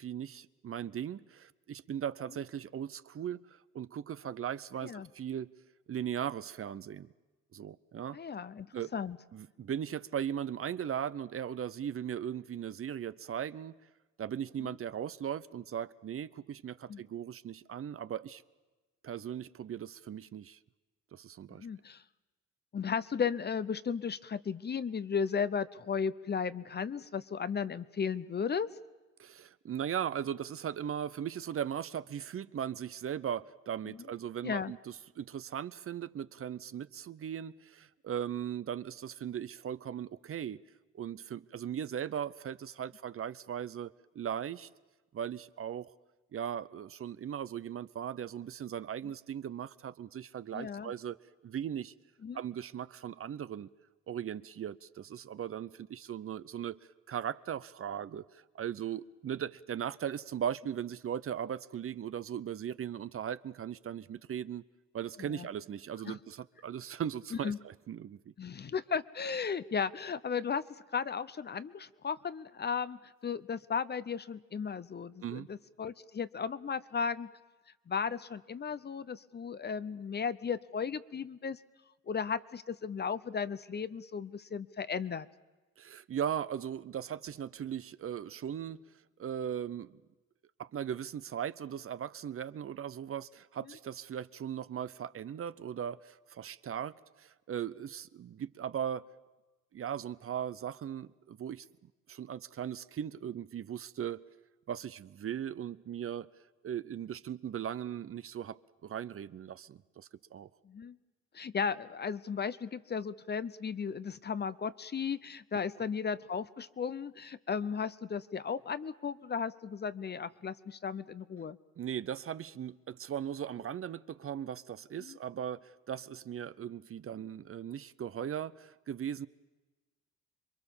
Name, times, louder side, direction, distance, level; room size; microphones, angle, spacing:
voice 1, 0.0-5.5 5.9-7.1 7.5-8.2 8.7-8.9 9.3-13.8 14.2-18.4 19.0-20.6 21.1-21.7 29.2-40.6 40.9-44.7 45.1-45.9 46.3-51.2 51.4-51.9 52.3-53.7 54.1-56.8 57.1-64.6 64.9-68.2 75.2-75.5 85.8-88.8 89.2-90.0 90.6-99.0 99.7-101.7 102.1-104.2 104.7-106.3 106.6-110.5 121.8-129.3, right 9 dB, 45° right, 0.7 m, -38 dB
voice 2, 8.1-8.7 8.9-9.2 14.6-14.7 16.9-17.0 21.6-22.0 22.7-28.7 33.9-34.0 34.4-34.7 50.5-50.9 52.2-52.4 65.2-65.5 66.1-66.2 67.4-67.6 68.4-77.3 77.9-81.6 82.1-85.3 110.6-111.0 111.3-121.6 125.0-125.2, left 6 dB, 35° left, 0.8 m, -35 dB
27.0 x 22.5 x 7.1 m
cardioid pair, 90°, 30 cm